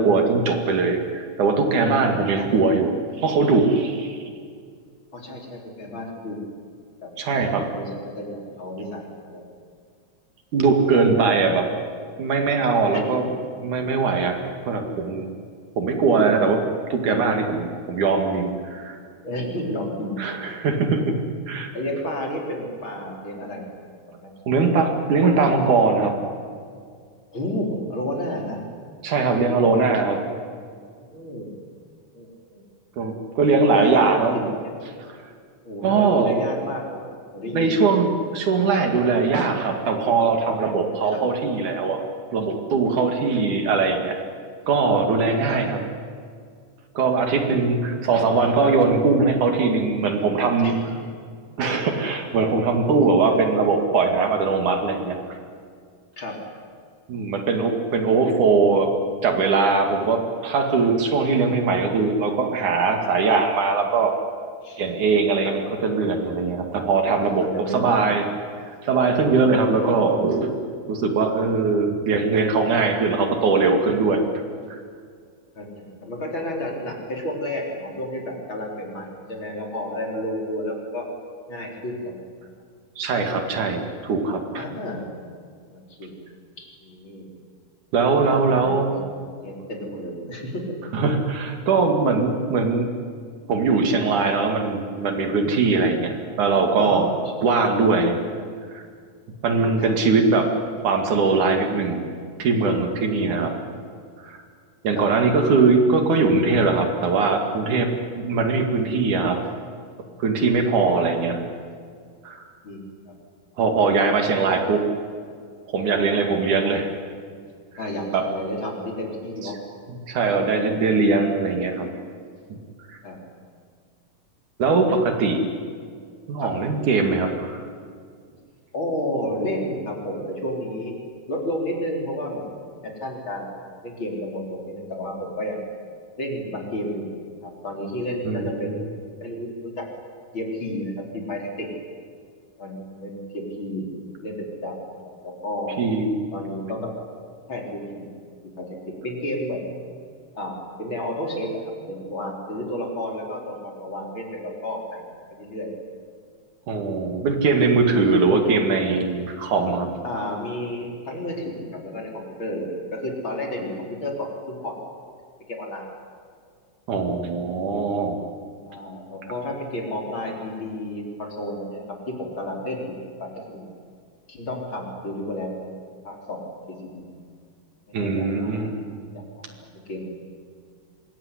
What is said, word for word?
กลัวจิ้งจกไปเลยแต่ว่าตุ๊กแกบ้านผมยังกลัวอยู่เพราะเขาดุเพราะใช่ใช่ตุ๊กแกบ้านดุใช่ครับเขาไม่ใส่ดุเกินไปอ่ะแบบไม่ไม่เอาแล้วก็ไม่ไม่ไหวอ่ะเพราะผมผมไม่กลัวนะแต่ว่าตุ๊กแกบ้านนี่ผมผมยอมจริงเอ้ยยอมไอ้เลี้ยงปลานี่เป็นปลาเลี้ยงอะไรผมเลี้ยงปลาเลี้ยงเป็นปลามังกรครับโอ้อโลน่านะใช่ครับเลี้ยงอโลน่าครับก็เลี้ยงหลายอย่างครับก็ในช่วงช่วงแรกดูแลยากครับแต่พอเราทำระบบเขาเข้าที่แล้วอะระบบตู้เข้าที่อะไรอย่างเงี้ยก็ดูแลง่ายครับก็อาทิตย์หนึ่งสองสามวันก็โยนกุ้งให้เขาทีหนึ่งเหมือนผมทำเหมือนผมทำตู้แบบว่าเป็นระบบปล่อยน้ำอัตโนมัติอะไรอย่างเงี้ยครับมันเป็นเป็นโอเวอร์โฟลจับเวลาผมก็ถ้าคือช่วงที่เลี้ยงใหม่ๆก็คือเราก็หาสายยางมาแล้วก็เขียนเองอะไรเงี้ยก็จะเดือดอะไรเงี้ยครับแต่พอทำระบบสบายสบายขึ้นเยอะเลยครับแล้วก็รู้สึกว่าเออเลี้ยงเลี้ยงเขาง่ายขึ้นแล้วเขาก็โตเร็วขึ้นด้วยมันก็จะน่าจะหนักในช่วงแรกของช่วงที่แบบกำลังเป็นใหม่ใช่ไหมแล้วพอได้มาลงตัวแล้วมันก็ง่ายขึ้นใช่ครับใช่ถูกครับแล้วแล้วแล้วก็เหมือนเหมือนผมอยู่เชียงรายแล้วมันมันมีพื้นที่อะไรเงี้ยแล้วเราก็ว่างด้วยมันมันเป็นชีวิตแบบความสโลว์ไลฟ์นิดหนึ่งที่เมืองที่นี่นะครับอย่างก่อนหน้านี้ก็คือก็ก็อยู่กรุงเทพแหละครับแต่ว่ากรุงเทพมันไม่มีพื้นที่อะครับพื้นที่ไม่พออะไรเงี้ยพอพอย้ายมาเชียงรายปุ๊บผมอยากเลี้ยงอะไรผมเลี้ยงเลยอยากแบบได้ทำที่เต็มที่ใช่เราได้ได้เลี้ยงอะไรเงี้ยครับแล้วปกติน้องเล่นเกมไหมครับโอ้เล่นครับผมแต่ช่วงนี้ลดลงนิดนึงเพราะว่าแอคชั่นการเล่นเกมจะหมดลงนิดนึงแต่ว่าผมก็ยังเล่นบางเกมครับตอนนี้ที่เล่นก็จะเป็นเป็นรู้จักเกมพีนะครับทีมไฟแท็กติกตอนนี้เล่นเกมพีเล่นเป็นประจำแล้วก็ตอนนี้ก็แบบแค่ทีมไฟแท็กติกเป็นเกมแบบอ่าเป็นแนวออโต้เซฟนะครับเป็นวางซื้อตัวละครแล้วก็ตัวละครมาวางเล่นไปแล้วก็ไปเรื่อยๆโอ้เป็นเกมในมือถือหรือว่าเกมในคอมครับอ่ามีทั้งมือถือกับแล้วก็ในคอมพิวเตอร์ก็คือตอนแรกจะมีคอมพิวเตอร์ก่อนคือพอร์ตเป็นเกมออนไลน์อ๋อแล้วก็ถ้าเป็นเกมออฟไลน์ทีวีคอนโซลเนี่ยครับที่ผมกำลังเล่นอยู่ก็คือคิงดอมคัมหรือดูแลภาคสองพีซีอืมเกม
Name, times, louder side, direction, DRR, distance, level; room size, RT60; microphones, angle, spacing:
voice 1, 0.0-4.2 7.2-7.7 10.5-11.7 12.2-13.3 13.6-15.3 15.8-16.7 16.9-19.0 20.2-21.2 21.5-21.8 24.5-26.2 29.0-30.2 33.0-34.4 35.8-36.4 37.5-42.0 42.3-44.2 44.7-45.8 47.0-50.7 51.6-55.2 57.1-58.9 59.2-64.2 64.8-68.3 68.8-70.5 70.9-74.2 83.0-84.6 87.9-88.9 90.9-92.9 93.5-97.1 97.4-98.2 98.7-98.8 99.4-100.5 100.8-102.1 102.4-103.5 104.3-104.4 104.8-109.4 110.2-111.4 112.2-112.4 113.6-114.9 115.7-116.9 118.1-118.3 119.4-119.5 120.1-121.9 122.5-122.6 122.9-123.0 124.6-125.4 126.3-127.6 138.3-138.8 145.8-146.2 156.7-159.9 166.9-168.2 177.9-178.9, right 4 dB, 75° right, 5 dB, 3.7 m, -21 dB
voice 2, 5.1-6.6 7.0-7.1 7.7-9.4 12.9-13.0 19.2-20.2 21.0-21.1 21.7-23.7 24.1-24.3 27.3-28.6 31.1-31.5 32.1-32.6 33.0-33.1 33.6-34.7 35.6-37.1 37.3-38.0 41.0-41.2 45.4-45.6 47.8-48.0 50.6-50.8 53.3-53.4 56.2-56.4 64.6-64.8 65.4-65.6 67.4-68.1 69.8-70.1 75.5-81.1 81.5-82.2 84.5-85.2 85.7-86.2 86.6-87.3 88.2-89.0 89.4-90.6 96.8-97.2 99.8-99.9 103.2-103.5 104.9-105.1 110.7-111.3 112.6-113.1 116.7-116.8 117.8-119.6 123.0-123.2 126.4-126.5 128.7-130.9 131.3-133.6 133.8-135.6 136.2-137.1 137.4-138.8 139.2-139.9 140.3-141.7 142.6-143.9 144.2-144.8 145.2-145.8 146.3-147.1 147.5-148.1 148.6-149.7 150.3-155.7 160.0-164.8 165.5-165.9 168.6-173.7 174.3-175.5 176.0-177.1 177.9-178.7 179.1-179.6 179.9-180.3, left 1 dB, 40° left, 0 dB, 4.7 m, -31 dB
25.5 x 21.5 x 10.0 m, 2.1 s
omnidirectional pair, 3.6 m